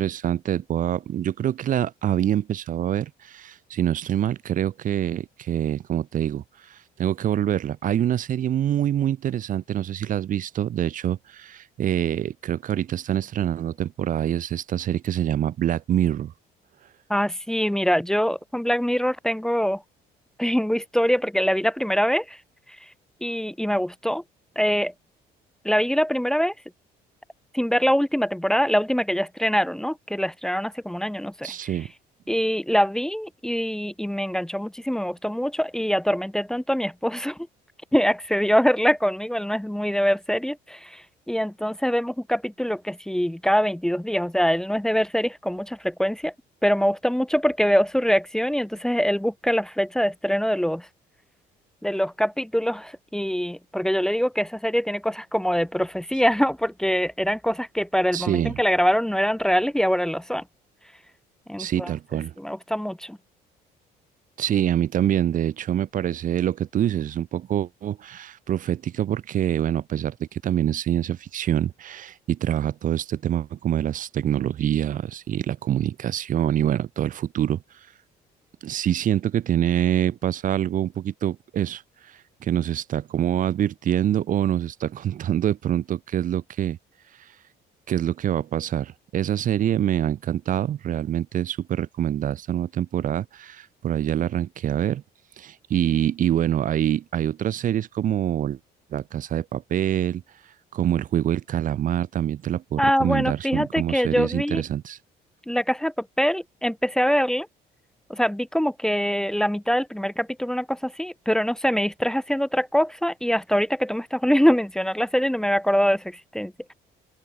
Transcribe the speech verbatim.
Interesante. voy a- yo creo que la había empezado a ver, si no estoy mal, creo que, que, como te digo, tengo que volverla. Hay una serie muy, muy interesante, no sé si la has visto, de hecho, eh, creo que ahorita están estrenando temporada y es esta serie que se llama Black Mirror. Ah, sí, mira, yo con Black Mirror tengo, tengo historia porque la vi la primera vez y, y me gustó. Eh, la vi la primera vez sin ver la última temporada, la última que ya estrenaron, ¿no? Que la estrenaron hace como un año, no sé. Sí, Y la vi y, y me enganchó muchísimo, me gustó mucho y atormenté tanto a mi esposo que accedió a verla conmigo, él no es muy de ver series. Y entonces vemos un capítulo que sí cada veintidós días, o sea, él no es de ver series con mucha frecuencia, pero me gusta mucho porque veo su reacción y entonces él busca la fecha de estreno de los, de los capítulos y porque yo le digo que esa serie tiene cosas como de profecía, ¿no? Porque eran cosas que para el momento en sí, que la grabaron no eran reales y ahora lo son. sí, tal Entonces, cual. sí, me gusta mucho. Sí, a mí también. De hecho, me parece lo que tú dices, es un poco profética porque, bueno, a pesar de que también es ciencia ficción y trabaja todo este tema como de las tecnologías y la comunicación y, bueno, todo el futuro, sí siento que tiene, pasa algo un poquito eso, que nos está como advirtiendo o nos está contando de pronto qué es lo que, qué es lo que va a pasar. Esa serie me ha encantado, realmente es súper recomendada esta nueva temporada, por ahí ya la arranqué a ver. Y, y bueno, hay, hay otras series como La Casa de Papel, como El Juego del Calamar, también te la puedo Ah, bueno, recomendar, son fíjate como que yo series vi interesantes. La Casa de Papel, empecé a verla. O sea, vi como que la mitad del primer capítulo, una cosa así, pero no sé, me distraje haciendo otra cosa y hasta ahorita que tú me estás volviendo a mencionar la serie no me había acordado de su existencia.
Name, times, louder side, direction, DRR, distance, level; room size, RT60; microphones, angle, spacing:
voice 1, 0.0-16.3 31.4-31.9 58.1-58.5 61.6-62.3 64.4-77.6 78.6-86.8 87.2-87.3 87.9-95.0 95.4-98.6 98.9-100.2 100.7-105.0, right 10 dB, 50° right, 1.1 m, -25 dB
voice 2, 17.1-19.8 20.4-22.4 23.2-24.2 24.6-24.9 25.6-26.5 27.5-31.5 32.3-37.4 37.9-46.3 46.6-50.9 51.8-60.4 61.5-61.9 62.4-63.2 102.8-104.6 105.5-107.5 108.1-116.7, equal, 5° left, 1.0 m, -24 dB
open air
cardioid pair, 110°, 17 cm